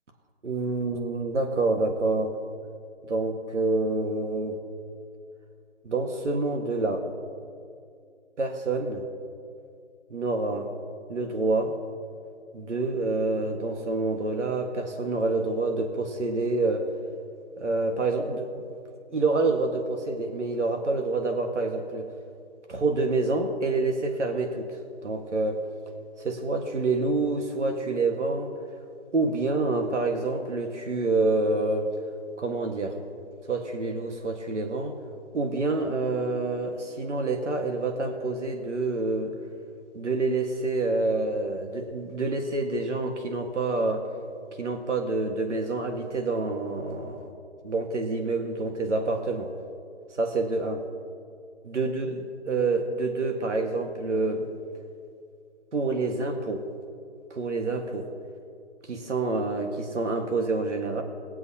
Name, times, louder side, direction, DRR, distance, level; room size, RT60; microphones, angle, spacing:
voice 1, 0.4-2.4 3.0-4.6 5.8-7.1 8.4-9.0 10.1-10.7 11.1-11.8 12.5-16.9 17.6-18.5 19.1-22.1 22.7-25.6 26.2-28.5 29.1-31.9 32.4-33.0 33.4-35.0 35.3-39.3 39.9-44.0 44.6-47.3 47.6-49.5 50.1-50.8 51.6-52.2 52.5-54.5 55.7-56.7 57.3-58.1 58.9-61.0, right 3 dB, 80° right, 3 dB, 1.7 m, -27 dB
21.0 x 7.9 x 2.8 m, 2.3 s
hypercardioid pair, 175°, 35 cm